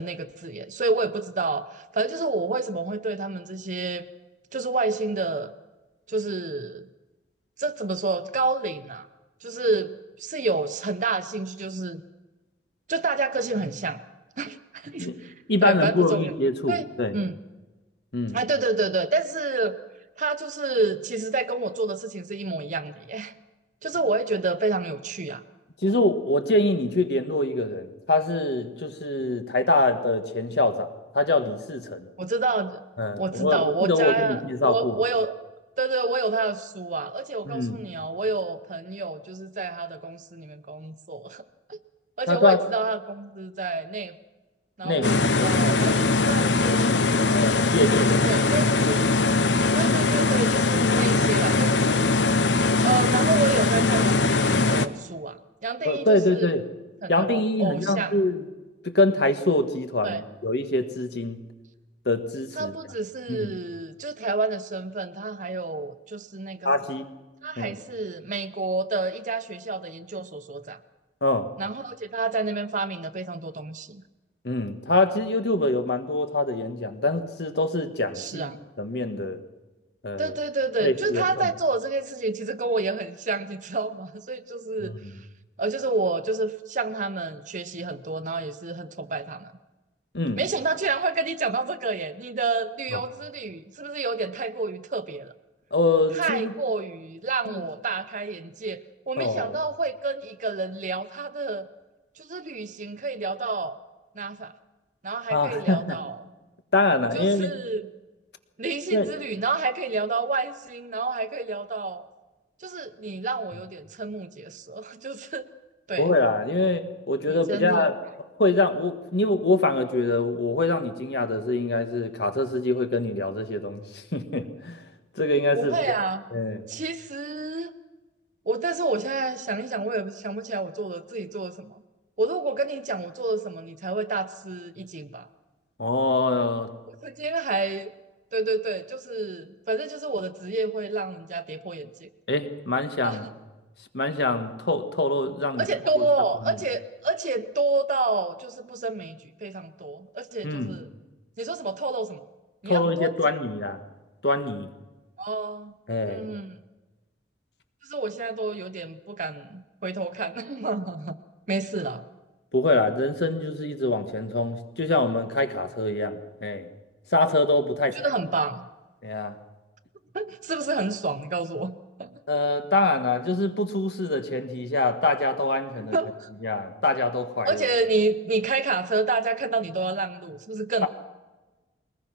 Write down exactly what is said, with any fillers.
那个字眼，所以我也不知道，反正就是我为什么会对他们这些就是外星的，就是这怎么说高龄啊，就是是有很大的兴趣，就是就大家个性很像，一般人不容易接触，对，对，嗯嗯，哎，对对对对，但是他就是其实在跟我做的事情是一模一样的耶，就是我会觉得非常有趣啊。其实我建议你去联络一个人，他是就是台大的前校长，他叫李世成。我知道，嗯，我知道，我家我我有，对对，我有他的书啊，而且我告诉你哦，嗯、我有朋友就是在他的公司里面工作，而且我也知道他的公司在内湖，然后。内湖。对对对对对，就是那些吧。呃，然后我有在看书啊。杨定一、就是、对对对，杨定一很像是跟台塑集团有一些资金的支持。他不只是、嗯、就是台湾的身份，他还有就是那个，他还是美国的一家学校的研究所所长。嗯，然后而且他在那边发明了非常多东西。嗯，他其实 YouTube 有蛮多他的演讲，但是都是讲是啊层面的。呃、对对对对，就是他在做的这件事情，其实跟我也很像，你知道吗？所以就是。嗯呃，就是我就是向他们学习很多，然后也是很崇拜他们。嗯，没想到居然会跟你讲到这个耶！你的旅游之旅是不是有点太过于特别了？呃，太过于让我大开眼界。我没想到会跟一个人聊他的，就是旅行可以聊到 NASA， 然后还可以聊到，啊、当然了，就是灵性之旅，然后还可以聊到外星，然后还可以聊到。就是你让我有点瞠目结舌，就是对，不会啦，因为我觉得比较会让我，因为我反而觉得我会让你惊讶的是，应该是卡车司机会跟你聊这些东西，这个应该是不会啊。嗯，其实我，但是我现在想一想，我也想不起来我做了自己做了什么。我如果跟你讲我做了什么，你才会大吃一惊吧？哦，我曾经还。对对对，就是反正就是我的职业会让人家跌破眼镜。哎，蛮想蛮想透透露让你，而且多，而且而且多到就是不胜枚举，非常多，而且就是、嗯、你说什么透露什么？透露一些端倪啦，端倪。哦，哎，嗯，就是我现在都有点不敢回头看，没事啦。不会啦，人生就是一直往前冲，就像我们开卡车一样，哎。刹车都不太，觉得很棒。对呀，是不是很爽？你告诉我。呃，当然了，就是不出事的前提下，大家都安全的前提下，大家都快乐。而且你你开卡车，大家看到你都要让路，是不是更？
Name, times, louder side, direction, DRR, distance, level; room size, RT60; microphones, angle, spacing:
voice 1, 0.0-4.0 4.5-5.5 6.1-6.9 7.6-9.1 9.4-9.9 10.2-12.0 12.9-14.0 14.4-15.3 15.6-16.3 16.7-16.9 17.1-17.4 18.3-19.8 20.2-23.3 23.8-25.4 32.2-32.8 33.2-35.3 35.8-41.4 41.7-41.8 42.2-44.2 44.8-47.0 47.8-49.1 49.7-52.1 52.8-56.5 57.0-58.1 60.0-60.2 62.6-66.7 67.4-70.8 71.6-74.0 78.2-78.6 80.2-84.9 85.6-89.5 90.4-95.3 96.1-101.7 102.2-103.8 104.2-104.5 105.0-106.2 107.1-107.9 108.6-112.1 112.6-115.5 115.9-116.1 117.5-117.8 125.6-126.2 126.7-127.7 128.5-131.8 132.2-135.3 137.0-137.9 138.3-142.1 143.0-143.2 145.6-150.9 151.4-152.2 152.6-153.1 155.2-155.7 156.1-156.5 157.9-161.1 161.5-162.0 168.0-168.7 170.1-172.1 175.7-176.3 177.4-180.9, right 3 dB, 45° right, 12 dB, 0.8 m, -28 dB
voice 2, 15.5-17.1 18.1-18.4 25.8-30.9 31.1-32.1 33.0-35.0 37.5-37.8 42.3-42.7 44.8-46.0 47.3-48.7 49.7-49.9 55.8-56.6 57.1-58.4 58.8-61.4 62.0-62.7 63.3-63.5 66.6-67.1 67.6-67.8 71.2-71.5 74.4-78.5 78.8-79.4 80.0-80.3 80.8-81.2 84.8-85.1 90.1-90.4 92.9-93.0 95.7-96.5 97.5-97.6 99.2-99.6 105.3-106.0 106.7-107.5 108.9-109.1 116.0-118.0 118.4-124.8 125.1-125.7 126.3-126.6 135.8-136.7 142.3-143.2 143.9-145.6 146.0-146.1 150.4-150.7 152.7-153.8 154.2-154.7 155.9-156.3 162.5-166.7 167.1-168.0 169.0-169.4 172.3-175.9 176.4-177.6 180.8-180.9, left 2 dB, 65° left, 9 dB, 1.7 m, -24 dB
sound 1, 45.0-54.9, left 3 dB, 90° left, 0.9 m, -21 dB
22.0 x 20.0 x 5.9 m, 1.1 s
head